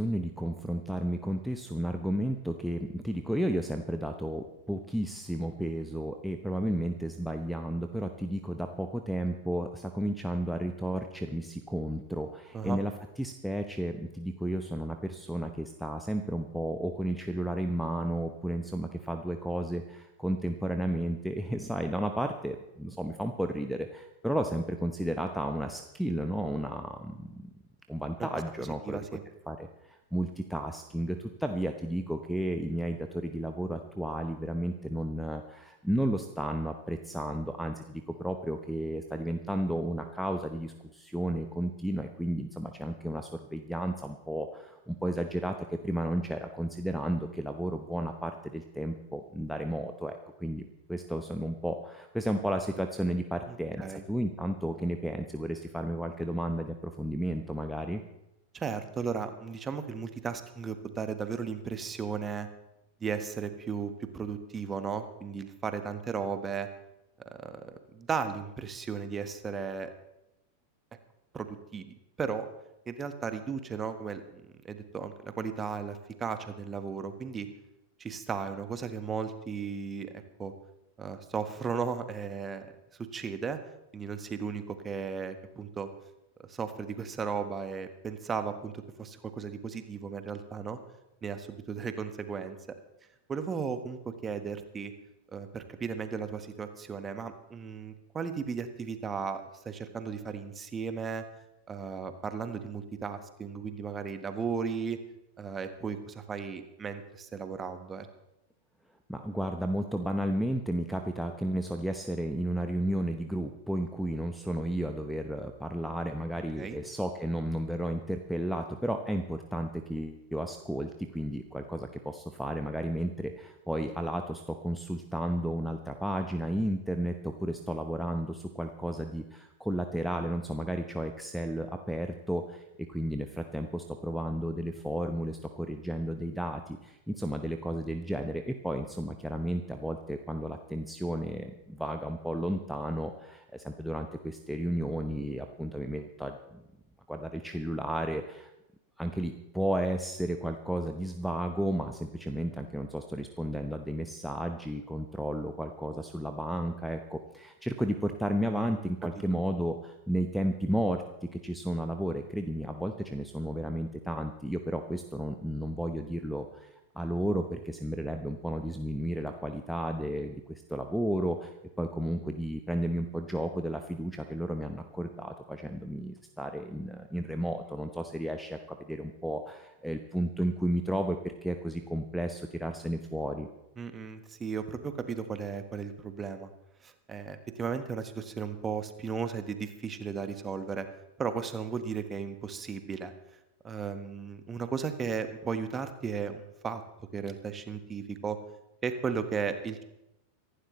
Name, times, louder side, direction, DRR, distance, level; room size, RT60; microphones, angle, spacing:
voice 1, 0.0-12.9 13.2-27.5 27.9-29.0 29.5-58.0 109.1-132.6 132.9-146.6 147.1-148.5 149.0-161.0 161.3-166.7 167.0-183.5, right 1 dB, ahead, 4 dB, 0.9 m, -33 dB
voice 2, 28.6-29.2 53.5-54.0 58.5-62.5 63.0-66.7 67.3-69.9 71.3-71.9 72.2-72.5 72.9-74.2 74.6-77.5 78.0-80.1 80.4-80.5 81.0-82.7 83.1-83.6 83.9-85.9 86.5-90.8 91.2-92.6 93.3-94.9 95.3-101.2 101.7-105.0 105.4-108.1 116.6-116.8 158.5-158.8 183.8-186.5 186.8-190.9 191.2-193.1 193.6-196.8 197.1-198.4 198.8-199.8, right 6 dB, 20° right, 8 dB, 1.4 m, -35 dB
24.5 x 11.5 x 3.2 m, 0.89 s
figure-of-eight pair, 90°, 0 cm